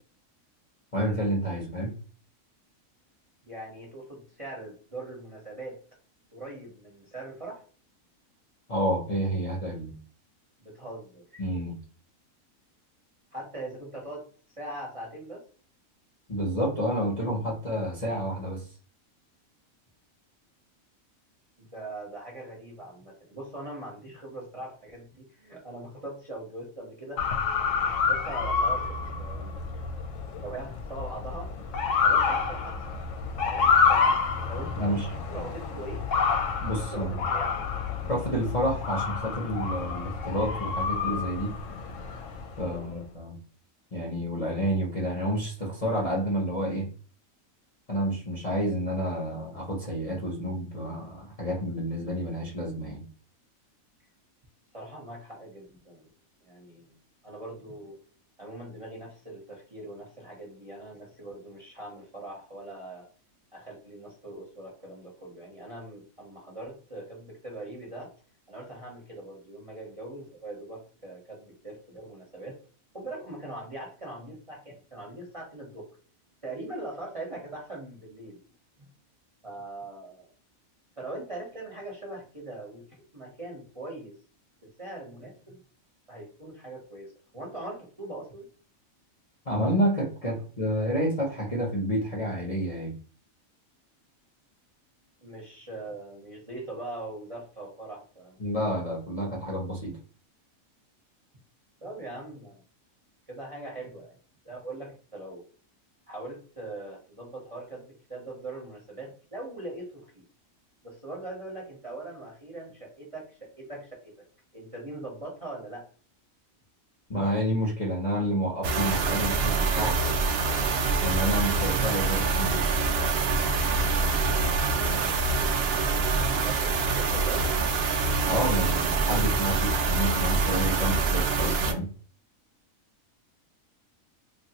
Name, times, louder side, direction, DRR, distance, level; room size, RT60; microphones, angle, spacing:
voice 1, 0.9-2.0 8.7-9.9 11.4-11.8 16.3-18.7 34.8-35.1 36.6-37.2 38.1-41.5 42.6-43.4 43.9-46.9 47.9-53.0 89.5-93.0 98.4-99.9 117.1-120.0 121.0-122.7 128.3-131.9, equal, 35° left, -3 dB, 0.7 m, -29 dB
voice 2, 3.4-5.8 6.3-7.6 10.6-11.4 13.3-14.2 14.6-15.4 21.6-27.2 27.6-29.6 30.4-31.5 32.0-32.8 33.4-35.0 35.3-36.0 36.9-37.6 42.6-43.1 54.7-56.1 56.4-57.0 57.2-58.0 58.4-63.1 63.5-68.1 68.5-72.6 72.9-75.9 76.4-78.4 78.8-78.9 79.4-80.3 81.0-82.8 83.1-84.1 84.6-85.6 86.1-88.5 95.2-98.4 101.8-102.6 103.3-104.2 104.4-105.4 106.1-110.2 110.8-114.1 114.5-115.8 126.3-127.5, right 2 dB, 30° right, -2 dB, 0.7 m, -41 dB
Motor vehicle (road) / Siren, 27.2-42.7, left 5 dB, 70° left, 0.9 m, -28 dB
sound 1, 118.6-131.7, right 4 dB, 65° right, 0.6 m, -25 dB
3.1 x 2.5 x 2.8 m, 0.41 s
omnidirectional pair, 1.4 m